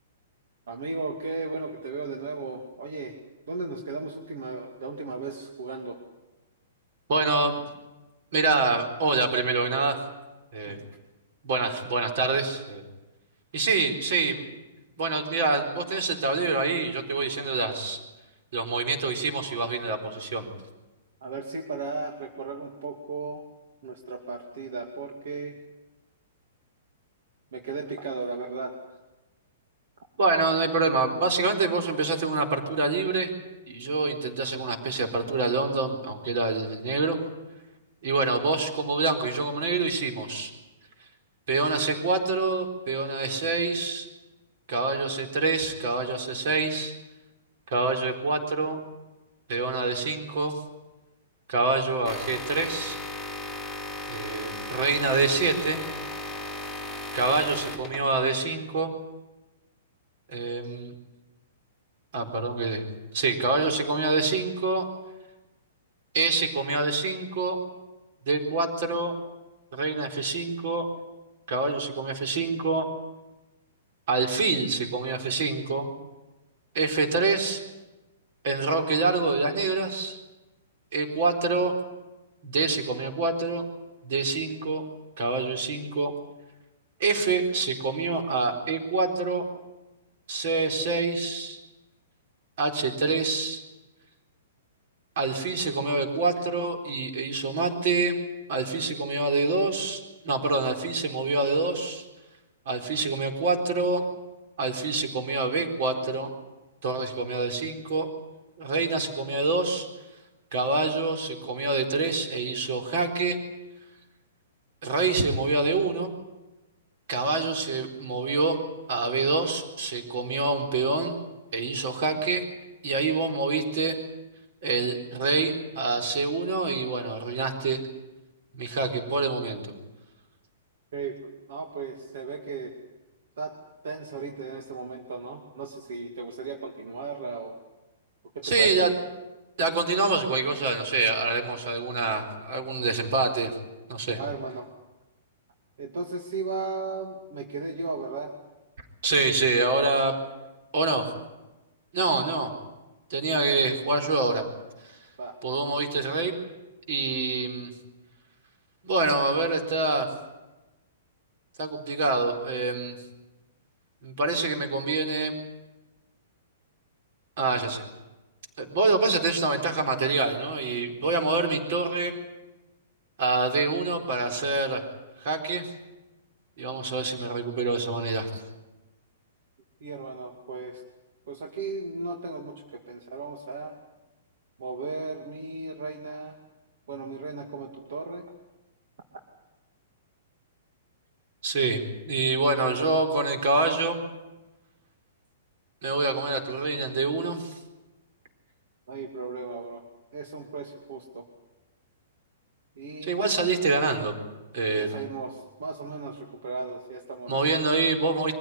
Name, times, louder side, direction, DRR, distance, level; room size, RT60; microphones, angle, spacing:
voice 1, 0.7-3.2 3.5-6.0 10.6-10.8 21.2-23.4 23.8-25.6 27.5-28.7 130.9-131.2 131.5-132.7 133.4-133.5 133.8-137.6 138.3-138.9 144.2-144.7 145.8-148.3 155.2-155.4 179.8-180.8 181.3-183.8 184.6-186.4 186.9-188.3 198.9-199.8 200.1-201.2 202.8-203.2 204.8-207.3, right 4 dB, 65° right, 2 dB, 2.6 m, -35 dB
voice 2, 7.1-7.6 8.3-10.0 10.5-10.8 11.4-12.8 13.5-14.4 15.0-18.0 18.5-20.5 30.2-33.3 33.7-37.2 38.0-40.5 41.5-44.1 44.7-46.9 47.7-48.8 49.5-50.6 51.5-53.0 54.1-55.8 57.1-58.9 60.3-60.9 62.1-62.9 63.1-64.9 66.1-67.6 68.3-69.1 69.7-70.9 71.5-72.9 74.1-75.9 76.7-77.6 78.4-80.2 80.9-81.7 82.4-83.7 84.0-84.8 85.2-86.1 87.0-89.5 90.3-91.6 92.6-93.6 95.2-98.2 98.5-102.0 102.7-104.1 104.6-106.3 106.8-108.1 108.6-109.9 110.5-113.4 114.8-116.1 117.1-118.6 118.9-121.1 121.5-122.4 122.8-124.0 124.6-127.8 128.5-129.6 138.4-138.9 139.6-143.5 143.9-144.2 149.0-150.2 150.7-151.1 151.9-152.5 153.1-154.4 155.4-156.3 156.9-157.7 158.8-160.1 161.6-163.0 164.0-165.3 167.4-167.8 168.6-172.1 173.2-174.8 175.2-175.7 176.6-178.4 191.4-194.0 195.8-197.5 203.0-204.2 204.5-205.0 207.3-208.3, right 3 dB, 45° right, 4 dB, 4.2 m, -26 dB
sound 1, 52.0-58.2, left 2 dB, 5° right, 2.5 m, -36 dB
24.0 x 15.5 x 9.9 m, 1.1 s
hypercardioid pair, 175°, 0 cm